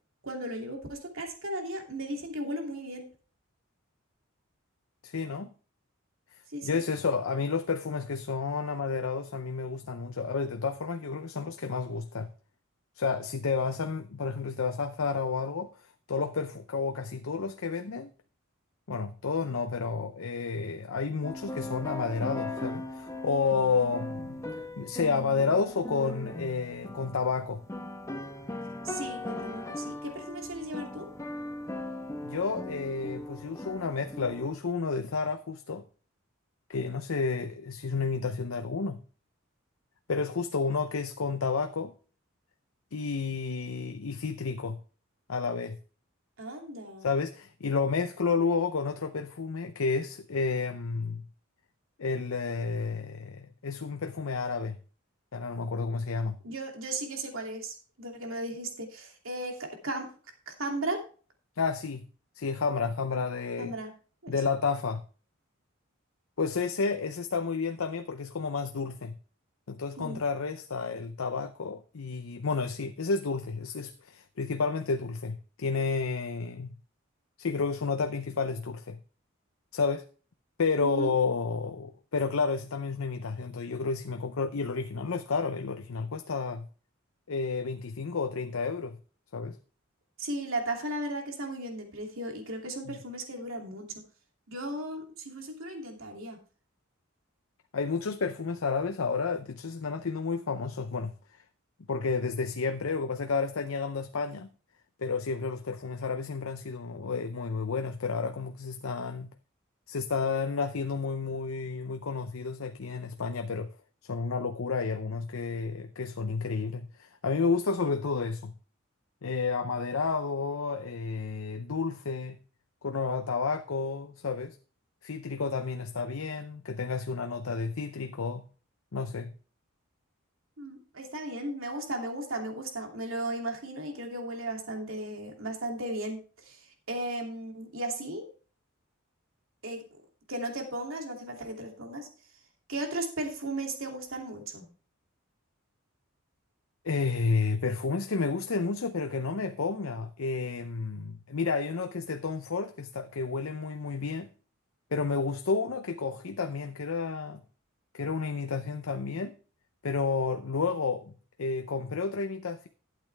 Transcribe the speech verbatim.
Cuando lo llevo puesto, casi cada día me dicen que huelo muy bien. Sí, ¿no? Sí, Yo es sí. eso, a mí los perfumes que son amaderados a mí me gustan mucho. A ver, de todas formas, yo creo que son los que más gustan. O sea, si te vas a, por ejemplo, si te vas a Zara o algo, todos los perfumes, o casi todos los que venden, bueno, todos no, pero eh, hay muchos que son amaderados, ¿sabes? O sea, amaderados o con, eh, con tabaco. Sí, con tabaco, sí. ¿Qué perfume sueles llevar tú? Yo, eh, pues yo uso una mezcla, yo uso uno de Zara justo, que no sé si es una imitación de alguno, pero es justo uno que es con tabaco y, y cítrico a la vez. Anda. ¿Sabes? Y lo mezclo luego con otro perfume que es, em, el, eh, es un perfume árabe. Ahora no me acuerdo cómo se llama. Yo, yo sí que sé cuál es, de lo que me lo dijiste. Eh, ca- cam- ¿Cambra? Ah, sí, sí, Jambra, Jambra de, Cambra, de la eso. Tafa. Pues ese, ese está muy bien también porque es como más dulce. Entonces Mm. contrarresta el tabaco y, bueno, sí, ese es dulce, ese es principalmente dulce. Tiene, sí, creo que su nota principal es dulce. ¿Sabes? Ujú. Pero, pero claro, ese también es una imitación. Entonces yo creo que si me compro. Y el original no es caro, ¿eh? El original cuesta eh, veinticinco o treinta euros, ¿sabes? Sí, la tafa la verdad que está muy bien de precio y creo que son perfumes que duran mucho. Yo, si fuese tú, lo intentaría. Hay muchos perfumes árabes ahora, de hecho se están haciendo muy famosos. Bueno, porque desde siempre, lo que pasa es que ahora están llegando a España, pero siempre los perfumes árabes siempre han sido eh, muy, muy buenos, pero ahora como que se están, se están haciendo muy, muy, muy conocidos aquí en España, pero son una locura, hay algunos que, que son increíbles. A mí me gusta sobre todo eso, eh, amaderado, eh, dulce, con olor a tabaco, ¿sabes? Cítrico también está bien, que tenga así una nota de cítrico, no sé. Mm, Está bien, me gusta, me gusta, me gusta. Me lo imagino y creo que huele bastante, bastante bien. Em, y así, eh, que no te pongas, no hace falta que te los pongas. ¿Qué otros perfumes te gustan mucho? Eh, perfumes que me gusten mucho, pero que no me ponga. Em, mira, hay uno que es de Tom Ford, que está, que huele muy, muy bien. Pero me gustó uno que cogí también, que era, que era una imitación también. Pero luego eh, compré otra imitación.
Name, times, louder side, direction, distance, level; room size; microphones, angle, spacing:
voice 1, 0.2-3.0 6.5-6.7 23.7-23.9 28.8-31.1 46.4-47.1 56.4-60.1 60.5-61.0 63.6-63.9 64.2-64.3 70.0-70.2 80.8-81.1 90.2-93.9 94.5-96.4 130.6-138.3 139.6-139.8 140.3-142.1 142.7-144.6, right 1 dB, 70° right, 2.7 m, -36 dB
voice 2, 5.0-5.5 6.6-12.3 13.0-15.7 16.1-18.1 18.9-24.4 24.8-27.6 32.2-35.8 36.7-39.0 40.1-41.9 42.9-44.8 45.3-45.8 47.0-51.2 52.0-54.8 55.3-56.4 61.6-62.0 62.4-63.8 64.3-65.0 66.4-69.2 69.7-76.7 77.4-79.0 79.7-80.0 80.6-86.7 87.3-89.0 89.3-89.6 92.9-93.0 97.7-101.1 101.9-104.5 105.0-109.3 109.9-113.7 114.0-118.5 119.2-122.4 122.8-124.6 125.0-128.5 128.9-129.3 146.8-154.3 154.9-157.4 157.9-159.3 159.8-162.7, left 4 dB, 80° left, 0.7 m, -31 dB
sound 1, 21.2-34.6, left 1 dB, 15° left, 1.0 m, -39 dB
12.0 x 8.6 x 3.4 m
head